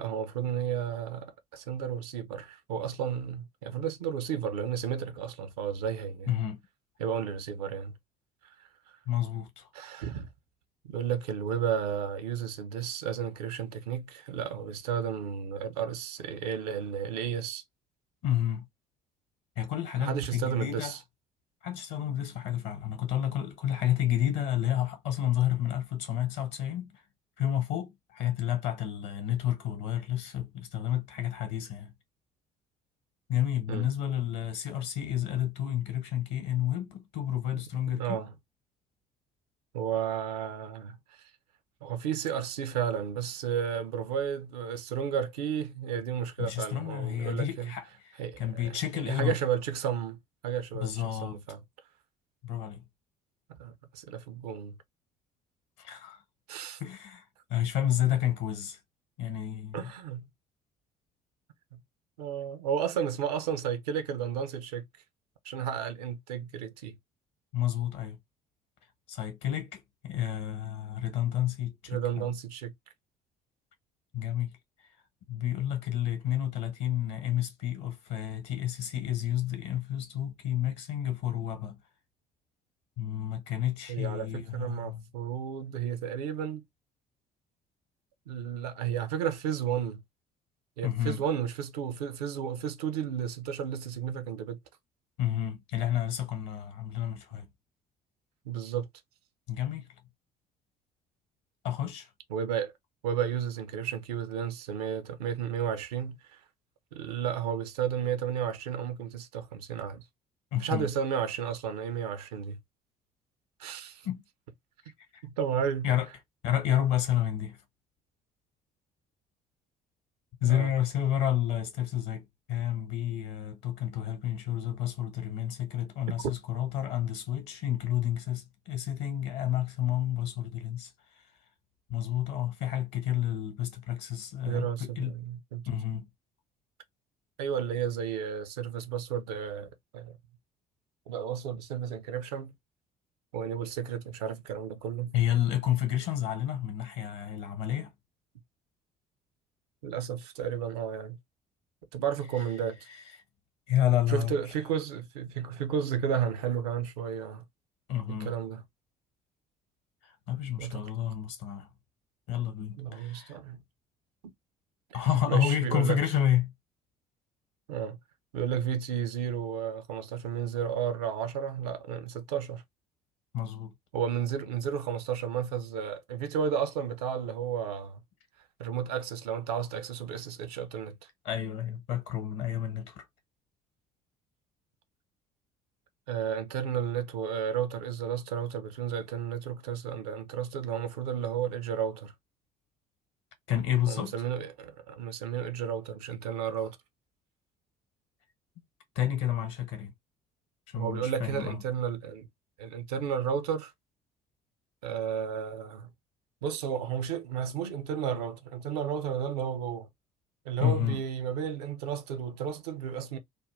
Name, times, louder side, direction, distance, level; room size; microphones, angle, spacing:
voice 1, 0.0-6.4 7.0-7.9 8.6-9.0 9.7-10.3 10.8-17.6 20.0-21.0 33.7-33.8 37.9-38.3 39.7-41.2 41.8-47.7 48.2-50.9 51.2-51.6 53.6-54.8 56.5-56.8 59.7-60.3 61.7-61.8 62.2-64.8 65.4-66.9 71.9-72.7 83.9-86.6 88.3-90.0 90.8-94.6 98.5-98.9 102.3-102.7 103.0-106.4 106.9-110.0 110.6-112.6 113.6-114.1 115.2-115.9 120.4-120.7 134.5-135.8 137.4-140.2 141.1-142.5 143.3-145.2 149.8-151.2 151.9-152.8 154.1-157.4 158.1-158.6 160.6-160.8 162.8-163.6 164.9-165.0 165.3-166.0 167.7-168.0 168.3-172.6 173.9-178.0 178.6-181.0 186.1-192.1 193.9-196.8 200.7-202.3 202.6-203.7 204.8-205.9 206.4-209.9 210.5-213.2, right 8 dB, 70° right, 0.5 m, -33 dB
voice 2, 6.3-6.6 9.1-9.6 18.2-18.7 19.6-20.9 21.6-27.0 27.4-31.9 33.3-38.2 46.4-47.8 48.1-49.4 50.7-51.4 52.4-52.8 55.8-56.2 56.8-58.8 59.2-59.9 67.5-68.2 69.1-72.3 74.1-74.5 75.3-81.8 83.0-85.0 90.8-91.2 95.2-97.5 99.5-99.9 101.6-102.1 110.5-110.9 114.0-114.2 115.1-115.2 115.8-116.1 116.4-117.6 120.4-130.9 131.9-135.1 135.6-136.1 145.1-147.9 153.7-154.3 157.9-158.3 160.0-161.7 162.3-163.4 164.9-166.5 173.3-173.7 181.2-183.0 193.5-194.1 198.9-199.9 200.7-201.6 210.6-211.0, left 11 dB, 60° left, 0.9 m, -30 dB
2.5 x 2.2 x 3.1 m
figure-of-eight pair, 50°, 21 cm